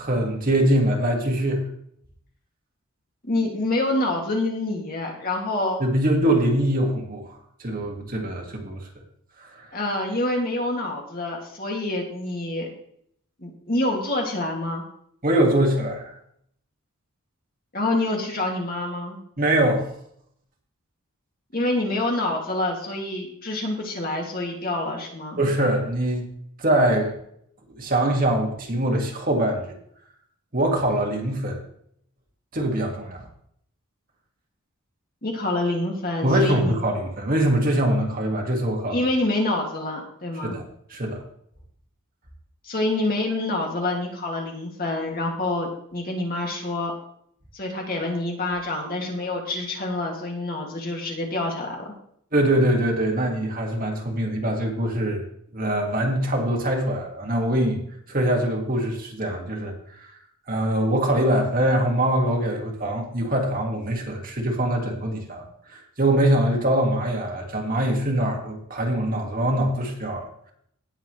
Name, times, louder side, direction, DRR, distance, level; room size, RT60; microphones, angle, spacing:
voice 1, 0.0-1.6 5.8-7.3 7.6-8.9 9.6-9.7 15.2-16.1 19.4-19.9 25.4-26.3 26.6-27.2 27.8-29.6 30.5-31.6 32.5-33.2 36.2-39.0 40.4-40.6 40.9-41.2 52.3-55.2 55.5-57.8 58.1-59.7 60.5-65.5 65.7-70.5, right 1 dB, 40° right, 1 dB, 2.0 m, -23 dB
voice 2, 3.2-5.8 9.7-12.7 13.4-14.8 17.7-19.2 21.5-25.4 35.2-36.8 38.9-40.6 42.6-46.9 47.5-51.9, left 2 dB, 45° left, 0 dB, 2.3 m, -27 dB
18.0 x 7.3 x 3.2 m, 0.68 s
head